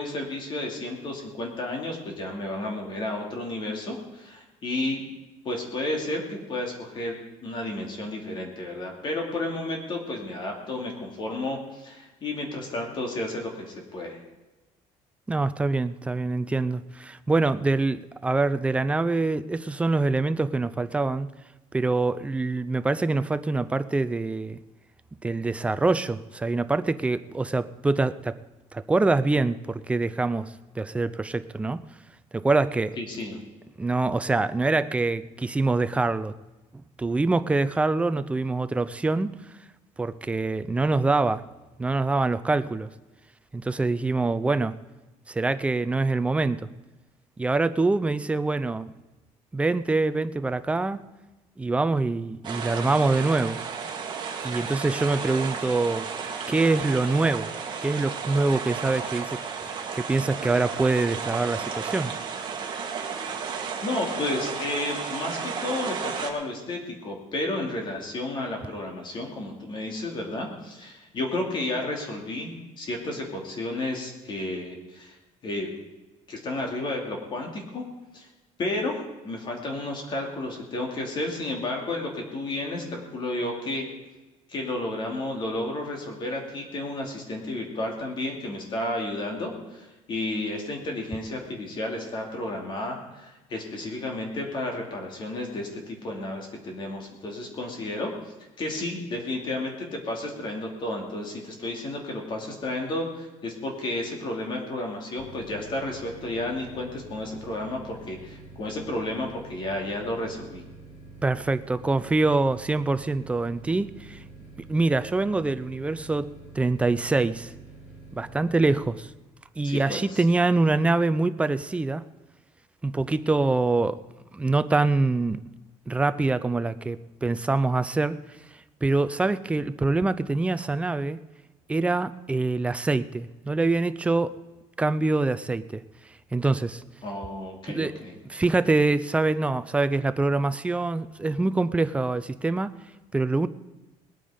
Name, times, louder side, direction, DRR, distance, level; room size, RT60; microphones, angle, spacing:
voice 1, 0.0-5.1 5.4-7.2 7.4-14.2 33.0-33.4 63.8-75.2 75.4-75.7 76.3-77.8 78.1-78.3 78.6-83.9 84.5-98.1 98.6-110.6 119.6-120.2 137.0-138.1, left 2 dB, 40° left, 1 dB, 2.7 m, -32 dB
voice 2, 15.3-21.3 21.7-24.6 25.2-28.4 28.7-31.8 32.3-33.0 33.8-36.3 37.0-39.3 40.0-41.4 41.8-42.9 43.5-44.8 45.3-46.6 47.4-48.9 49.5-51.0 51.6-53.6 54.4-56.1 56.5-57.5 57.8-62.1 111.2-114.2 114.7-117.5 118.1-119.1 119.6-122.0 122.8-124.0 124.3-125.4 125.9-128.2 128.8-131.2 131.7-134.3 134.8-135.8 136.3-136.8 137.7-138.0 138.3-142.7 143.1-143.5, right 3 dB, 10° right, 12 dB, 0.5 m, -25 dB
sound 1, 52.4-66.3, right 6 dB, 35° right, 1.9 m, -33 dB
sound 2, 105.2-118.9, right 3 dB, 60° left, 3.4 m, -47 dB
20.0 x 9.2 x 5.1 m, 1.1 s
cardioid pair, 160°, 13 cm